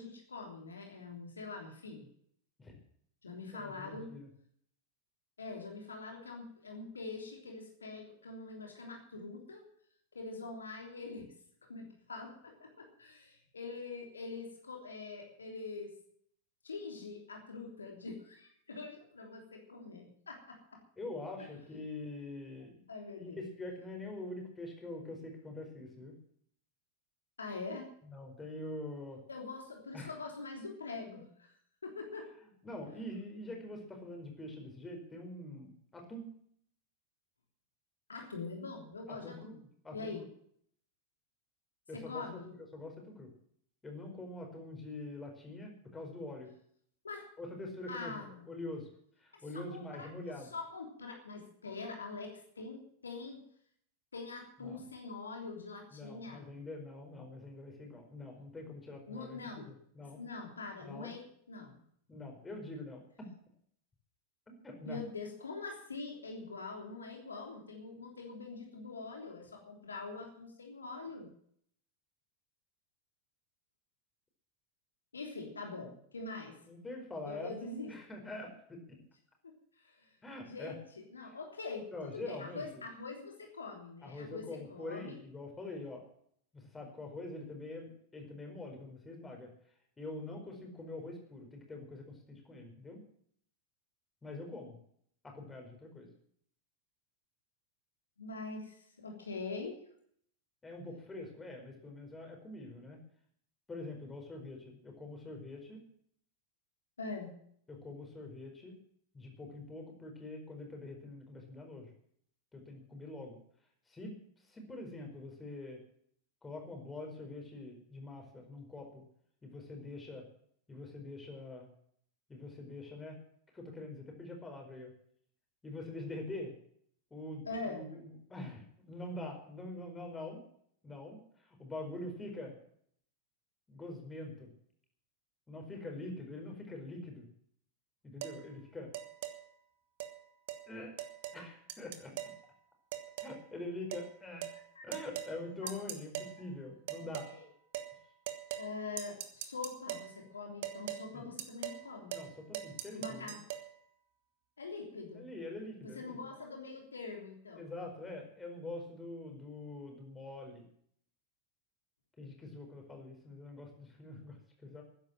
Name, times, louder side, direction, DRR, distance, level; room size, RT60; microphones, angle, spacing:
voice 1, 0.0-2.1 3.2-4.1 5.4-9.6 10.1-11.3 11.7-15.9 16.6-20.8 22.9-23.4 27.4-27.9 29.3-31.5 31.8-32.3 38.1-39.6 39.9-40.3 41.9-42.4 47.0-47.3 47.9-48.5 49.3-50.1 50.5-53.4 54.1-56.5 59.1-59.7 60.1-61.8 64.8-71.3 75.1-76.6 77.2-77.9 79.4-80.1 80.4-80.8 81.1-85.2 98.2-99.8 107.0-107.3 127.4-127.8 144.7-144.9 145.6-145.7 147.0-147.4 148.6-152.2 152.9-153.4 154.6-155.3 155.9-157.7, left 3 dB, 75° left, 2 dB, 3.3 m, -44 dB
voice 2, 3.5-4.3 21.0-22.8 23.2-26.1 28.0-29.2 29.9-30.1 32.6-36.3 39.1-39.6 39.8-40.1 41.9-43.3 43.8-46.5 47.4-48.9 49.2-50.5 54.6-54.8 55.9-60.2 60.8-61.1 62.1-63.3 64.5-65.0 76.7-79.0 80.2-80.7 81.2-81.3 81.9-82.8 84.0-86.0 86.5-89.5 90.0-93.0 94.2-94.8 95.2-96.1 100.6-103.0 103.7-105.8 107.7-108.8 109.1-111.9 112.5-113.4 113.9-115.8 116.4-119.0 119.4-120.2 120.7-121.7 122.3-123.2 123.5-124.9 125.6-126.5 127.1-130.4 130.8-132.5 133.7-134.5 135.5-137.3 138.0-138.9 140.7-140.9 141.3-142.1 143.2-144.5 144.8-147.3 151.1-151.3 152.1-153.4 155.1-156.2 157.6-160.7 162.2-164.8, left 2 dB, 15° left, 2 dB, 4.7 m, -45 dB
sound 1, 138.2-138.4 138.9-139.4 140.0-140.1 140.5-140.6 141.0-141.4 141.7-142.4 142.9-143.4 143.9-144.1 144.4-144.6 144.9-145.3 145.7-146.3 146.9-147.3 147.7-147.9 148.3-148.7 149.0-150.1 150.6-151.0 151.4-151.8 152.1-152.3 152.5-153.6, right 12 dB, 55° right, 1.7 m, -41 dB
13.5 x 10.5 x 7.6 m, 0.64 s
figure-of-eight pair, 90°, 0 cm